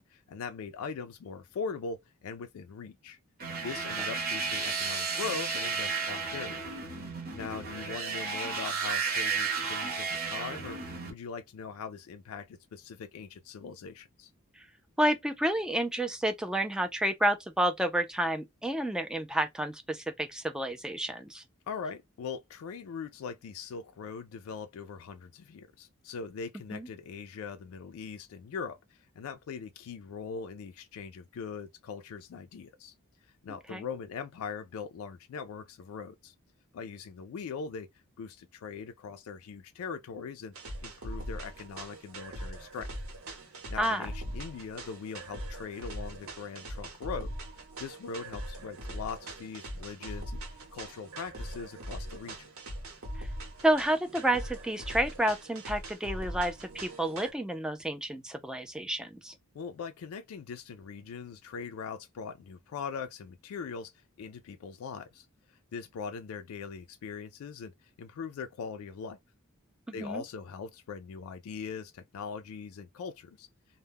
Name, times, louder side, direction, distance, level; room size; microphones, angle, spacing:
voice 1, 0.0-3.2 3.6-6.6 7.3-14.3 21.7-32.9 33.2-36.3 36.7-37.9 38.2-40.5 40.8-42.9 43.7-47.3 47.8-52.5 59.5-69.2 69.9-73.5, left 5 dB, 80° left, 0.3 m, -41 dB
sound 1, 3.4-11.1, right 5 dB, 45° right, 0.8 m, -33 dB
voice 2, 15.0-21.4 26.7-26.9 33.7-33.8 43.8-44.0 53.2-53.3 53.6-59.3 70.0-70.2, right 1 dB, 5° right, 0.3 m, -30 dB
sound 2, 40.5-57.3, right 1 dB, 75° right, 1.0 m, -41 dB
2.2 x 2.1 x 3.3 m
head